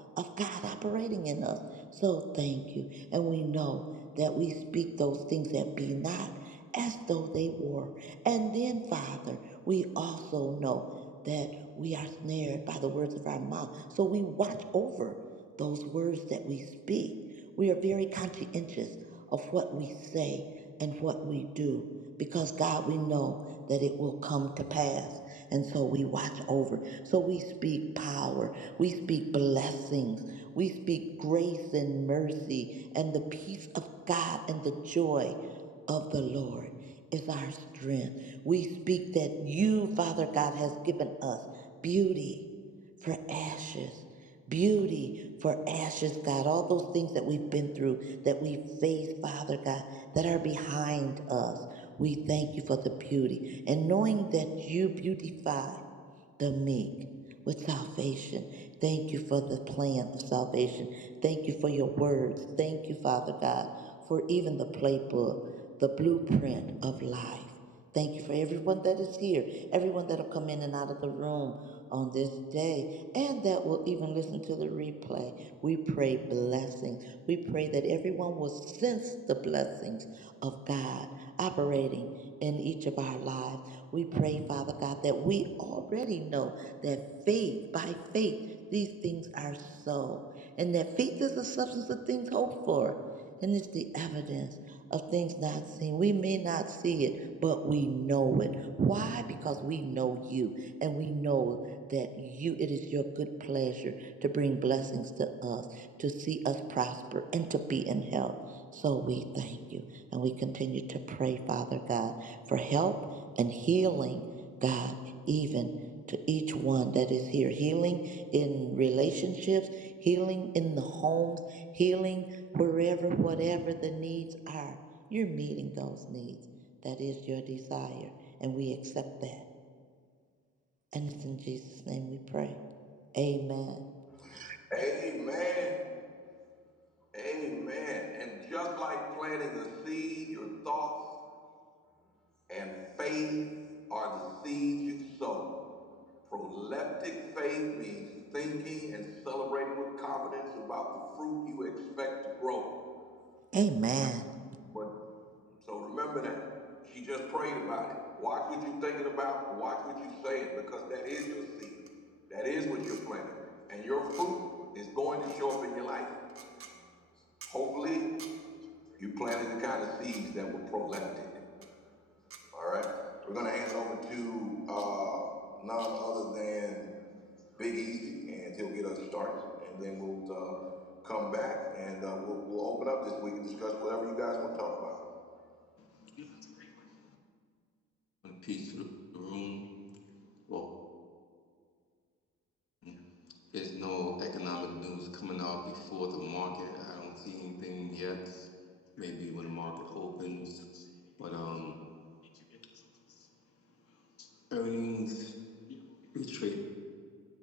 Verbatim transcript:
of God operating in us. So thank you. And we know that we speak those things that be not as though they were. And then, Father, we also know that we are snared by the words of our mouth. So we watch over those words that we speak. We are very conscientious of what we say and what we do, because God, we know that it will come to pass. And so we watch over. So we speak power. We speak blessings. We speak grace and mercy, and the peace of God and the joy of the Lord is our strength. We speak that you, Father God, has given us beauty for ashes. Beauty for ashes, God. All those things that we've been through, that we've faced, Father God, that are behind us. We thank you for the beauty. And knowing that you beautify the meek with salvation. Thank you for the plan of salvation. Thank you for your words. Thank you, Father God, for even the playbook, the blueprint of life. Thank you for everyone that is here, everyone that will come in and out of the room on this day, and that will even listen to the replay. We pray blessings. We pray that everyone will sense the blessings of God operating in each of our lives. We pray, Father God, that we already know that faith, by faith, these things are so, and that faith is the substance of things hoped for, and it's the evidence of things not seen. We may not see it, but we know it. Why? Because we know you, and we know that you, it is your good pleasure to bring blessings to us, to see us prosper, and to be in health. So we thank you, and we continue to pray, Father God, for help and healing, God, even to each one that is here. Healing in relationships, healing in the homes, healing wherever, whatever the needs are. You're meeting those needs. That is your desire, and we accept that. And it's in Jesus' name we pray. Amen. Amen. Amen. And just like planting a seed, your thoughts and faith are the seeds you sow. Proleptic faith means thinking and celebrating with confidence about the fruit you expect to grow. Amen. But, so remember that. She just prayed about it. Watch what you're thinking about. Watch what you're saying, because that is your seed. That is what you're planting. And your fruit is going to show up in your life. Hopefully, you planted the kind of seeds that were proleptic. All right? We're going to hand it over to uh, none other than Big Easy, and he'll get us started. And then we'll uh, come back, and uh, we'll, we'll open up this week and discuss whatever you guys want to talk about. Peace to the room. Well, there's no economic news coming out before the market. I don't see anything yet. Maybe when the market opens. But um, earnings, we trade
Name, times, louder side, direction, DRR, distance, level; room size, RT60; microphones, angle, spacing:
voice 1, 0.2-3.8 4.2-10.8 11.2-15.2 15.6-17.1 17.6-18.9 19.3-20.4 20.8-21.9 22.2-23.4 23.7-35.3 35.9-36.7 37.1-42.4 43.0-44.0 44.5-55.8 56.4-56.9 57.5-65.4 65.8-67.5 67.9-71.5 71.9-82.1 82.4-87.0 87.3-88.4 88.7-92.9 93.4-101.6 101.9-113.0 113.4-114.3 114.6-115.0 115.3-115.7 116.1-124.8 125.1-126.4 126.8-128.1 128.4-129.4 130.9-132.6 133.1-133.8 134.3-134.6 153.5-154.3, right 5 dB, 25° right, 10 dB, 0.6 m, -32 dB
voice 2, 134.1-135.8 137.1-140.9 142.5-142.7 143.0-143.5 143.9-145.5 146.3-150.9 151.2-152.6 154.7-154.9 155.7-156.4 156.8-161.8 162.3-163.3 163.7-164.4 164.7-166.1 167.5-168.1 168.9-171.3 172.5-175.3 175.6-176.9 177.5-180.6 181.0-184.9, left 1 dB, ahead, -2 dB, 2.8 m, -36 dB
sound 1, 161.0-161.3 161.6-161.9 162.8-163.0 164.1-164.3 165.2-165.6 166.3-166.7 167.4-167.5 168.2-168.3 169.2-169.4 170.1-170.2 170.9-171.0 171.6-171.7 172.3-172.4 172.8-172.9 173.7-173.8 174.8-174.9 175.8-175.9, right 6 dB, 45° right, 1.3 m, -49 dB
voice 3, 185.8-187.1 188.2-188.8 189.1-189.7 190.0-190.1 190.5-190.7 192.8-193.0 193.5-198.5 199.0-200.9 201.2-201.8 202.3-203.3 203.9-205.4 205.7-206.5, left 3 dB, 50° left, 3 dB, 1.2 m, -40 dB
16.5 x 9.9 x 2.8 m, 2.1 s
cardioid pair, 90°, 30 cm